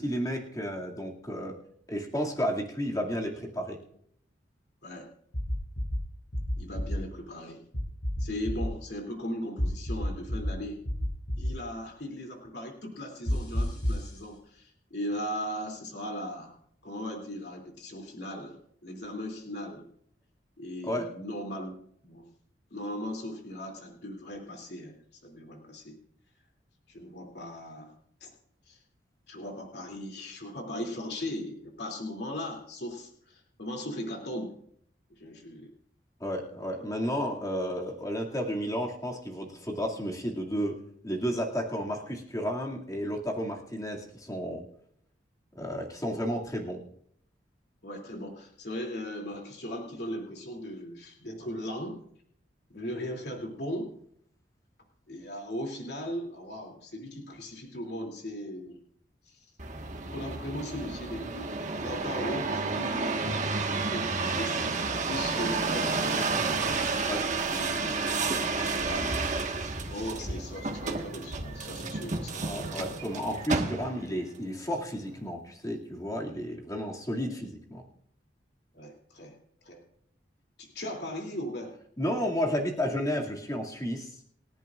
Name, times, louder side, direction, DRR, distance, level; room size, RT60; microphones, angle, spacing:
voice 1, 0.0-1.6 1.9-3.8 20.8-21.1 36.2-40.8 41.0-44.6 45.5-46.8 67.1-67.3 72.4-77.8 82.0-84.2, equal, 20° left, -1 dB, 2.3 m, -32 dB
sound 1, 5.3-6.0 6.3-7.0 7.7-8.7 9.6-10.5 10.8-11.5 13.3-14.1, equal, 90° left, 6.4 m, -29 dB
voice 2, 6.6-7.6 8.2-10.8 11.4-16.6 16.8-18.6 18.8-19.8 20.6-21.7 22.0-22.3 22.7-25.9 26.9-27.9 28.2-28.3 28.7-28.8 29.3-34.5 35.2-35.7 47.8-52.0 52.7-54.0 55.1-58.8 59.3-59.5 60.0-64.8 65.1-66.7 67.5-68.0 68.4-69.2 69.9-73.0 77.2-77.3 78.7-79.4 79.6-79.8 80.6-81.8, equal, 65° left, 1 dB, 2.8 m, -38 dB
sound 2, 59.6-74.1 74.7-75.3, right 3 dB, 40° right, 1.5 m, -31 dB
28.5 x 10.5 x 2.5 m, 0.66 s
head